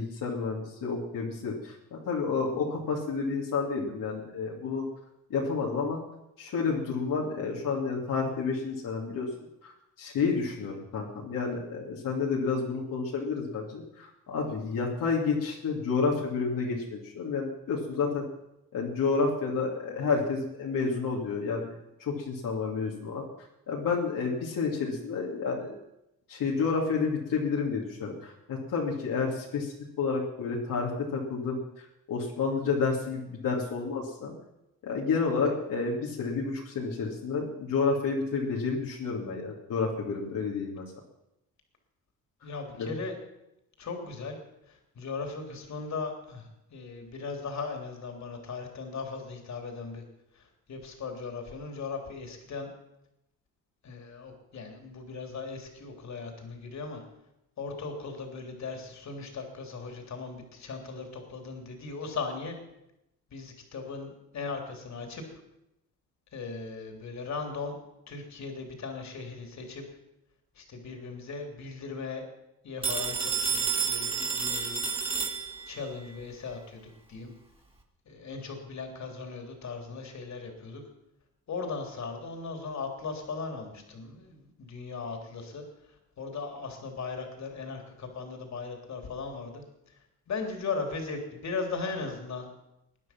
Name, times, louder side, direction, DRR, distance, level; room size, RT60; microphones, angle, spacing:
voice 1, 0.0-4.8 5.3-6.0 6.4-9.3 9.6-9.7 10.0-18.2 18.7-21.7 22.0-23.2 23.7-25.7 26.3-34.3 34.8-40.8 42.8-42.9, left 4 dB, 70° left, -3 dB, 2.7 m, -30 dB
voice 2, 42.4-43.2 43.8-44.4 44.7-50.0 50.3-52.7 53.8-57.0 57.6-62.5 63.3-65.2 66.3-67.7 68.1-69.8 70.5-72.2 72.6-74.9 75.7-77.3 78.1-80.8 81.5-85.6 86.2-89.6 90.3-92.5, left 4 dB, 55° left, 3 dB, 3.4 m, -38 dB
Telephone, 72.8-75.8, right 6 dB, 15° right, 3.3 m, -30 dB
21.0 x 9.8 x 6.0 m, 0.87 s
cardioid pair, 105°, 34 cm